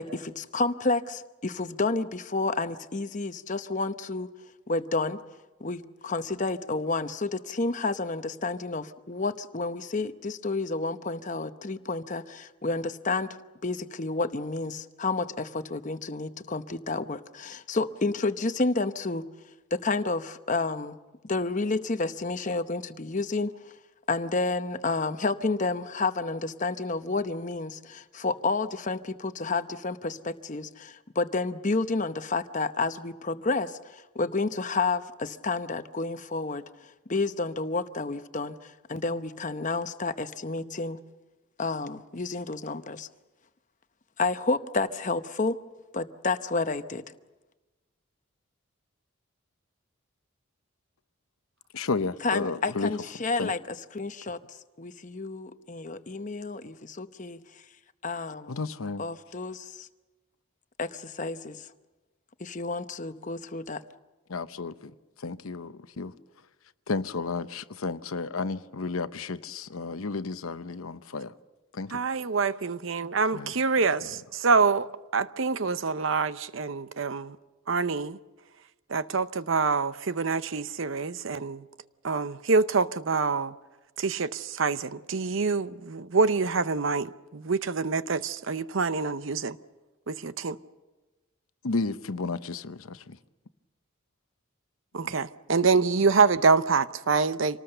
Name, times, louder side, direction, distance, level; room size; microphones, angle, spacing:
voice 1, 0.0-4.3 4.7-5.2 5.6-13.4 13.6-19.3 19.7-21.0 21.2-23.5 24.1-36.7 37.1-41.0 41.6-43.1 44.2-45.6 45.9-47.0 52.2-53.6 53.9-57.4 58.0-58.6 59.0-59.9 60.8-61.7 62.4-63.8, left 3 dB, 35° left, 0.8 m, -30 dB
voice 2, 51.7-53.0 53.4-53.5 58.5-59.0 64.3-66.1 66.9-71.3 71.7-72.0 73.3-73.5 91.6-93.2 95.0-95.2, left 3 dB, 80° left, 0.8 m, -32 dB
voice 3, 71.9-77.4 77.7-78.2 78.9-81.6 82.0-83.5 84.0-89.6 90.1-90.6 94.9-97.6, right 4 dB, 65° right, 0.7 m, -26 dB
26.5 x 19.0 x 6.8 m
head